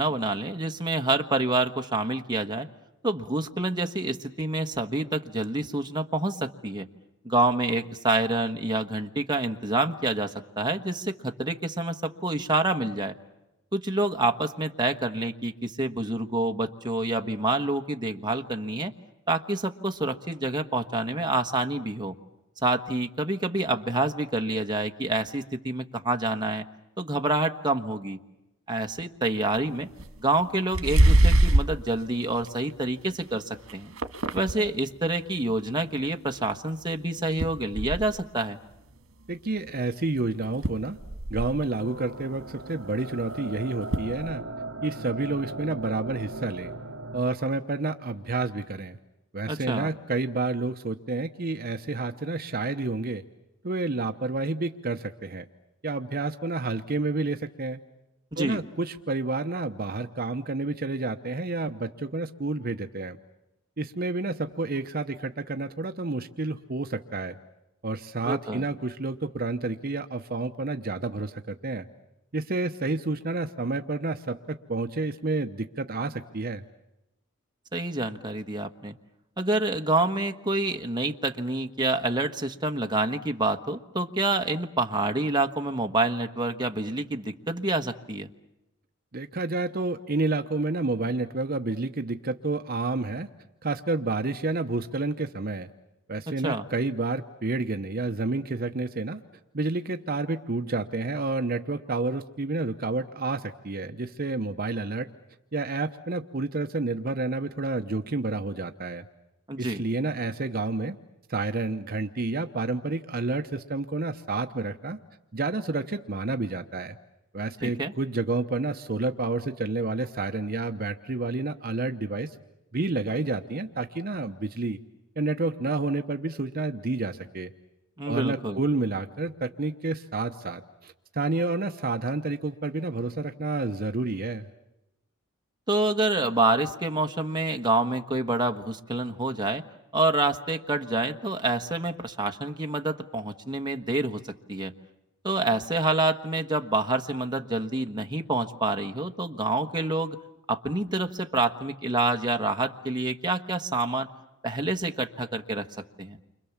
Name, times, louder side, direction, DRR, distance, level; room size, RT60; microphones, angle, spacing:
voice 1, 0.0-2.7 3.0-6.9 7.2-13.1 13.7-18.9 19.3-22.1 22.6-26.6 27.0-28.2 28.7-29.9 30.2-33.9 34.3-38.6 49.5-49.9 58.3-58.6 68.2-68.6 77.7-78.9 79.4-88.3 96.4-96.6 109.5-109.8 117.6-117.9 128.0-128.6 135.7-139.6 139.9-144.7 145.2-150.2 150.5-154.1 154.4-155.7 156.0-156.2, right 2 dB, 20° right, 5 dB, 1.3 m, -27 dB
sound 1, 29.6-29.7 30.0-30.2 30.7-31.8 32.3-32.7 33.2-33.3 33.7-34.6 36.5-36.6 37.4-38.1 39.7-39.8 40.2-40.3 40.4-41.6 43.3-43.4 43.9-44.3, right 1 dB, 85° right, 1.6 m, -23 dB
voice 2, 39.3-41.0 41.3-44.4 44.8-46.7 47.1-49.0 49.3-53.2 53.6-55.5 55.8-57.8 58.4-63.2 63.8-67.4 67.8-71.9 72.3-76.6 89.1-93.3 93.6-95.7 96.1-99.2 99.5-105.1 105.5-109.0 109.6-111.0 111.3-115.0 115.3-117.0 117.3-122.4 122.7-124.8 125.2-127.5 128.0-134.5, right 3 dB, 45° right, 7 dB, 0.9 m, -29 dB
sound 2, 41.8-47.2, right 2 dB, 70° right, 2.6 m, -37 dB
29.5 x 25.5 x 7.3 m, 0.94 s
head